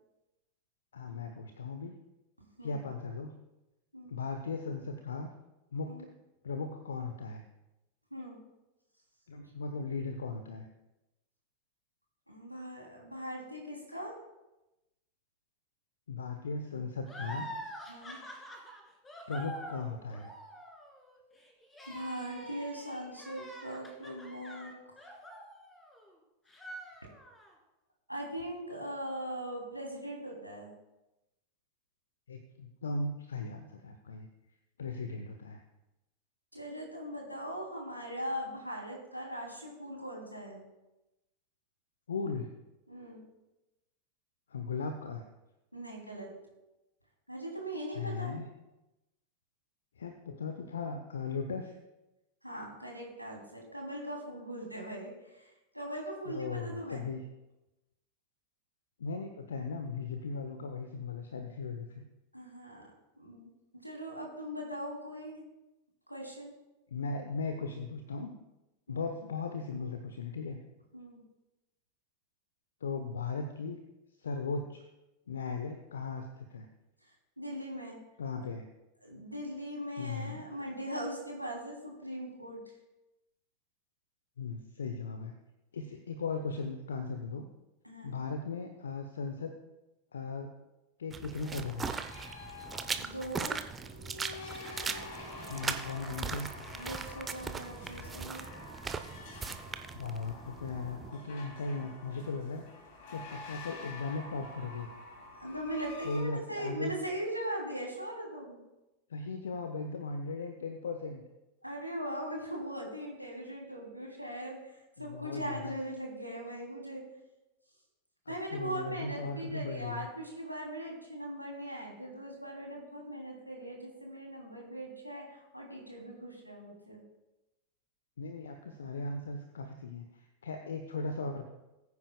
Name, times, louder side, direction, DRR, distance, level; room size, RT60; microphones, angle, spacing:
voice 1, 0.9-2.0 2.6-3.3 4.1-5.3 5.7-6.1 6.4-7.4 9.3-10.7 16.1-17.5 19.3-20.3 32.3-34.3 34.8-35.6 42.1-42.5 44.5-45.2 47.9-48.5 50.0-51.8 56.2-57.2 59.0-62.0 66.9-68.3 68.9-70.6 72.8-73.8 74.2-74.8 75.3-76.7 78.2-78.7 80.0-80.4 84.4-85.3 85.7-87.4 88.0-89.6 90.1-90.6 91.0-91.9 95.5-96.5 99.9-104.9 106.0-106.9 109.1-111.2 115.0-115.8 118.3-120.1 128.2-131.4, left 4 dB, 65° left, 7 dB, 0.8 m, -37 dB
voice 2, 2.4-2.8 3.9-4.1 5.9-6.0 8.1-8.4 12.3-14.1 17.9-18.2 21.9-24.7 28.1-30.7 36.5-40.6 42.9-43.2 45.7-46.3 47.3-48.3 52.4-55.4 55.7-57.0 62.3-62.9 63.2-63.5 63.8-65.4 66.1-66.5 68.9-69.0 70.9-71.2 77.4-78.0 79.0-82.6 87.8-88.1 93.0-93.6 96.7-98.5 105.3-108.6 111.6-117.0 118.3-127.0, right 1 dB, 90° left, -1 dB, 3.1 m, -40 dB
sound 1, 17.1-26.1 26.5-27.5, equal, 15° left, 2.5 m, -46 dB
sound 2, 91.1-101.1, right 5 dB, 15° right, 0.7 m, -39 dB
sound 3, 91.4-106.2, left 3 dB, 50° left, 3.0 m, -48 dB
20.0 x 9.5 x 2.3 m, 0.98 s
figure-of-eight pair, 90°, 0 cm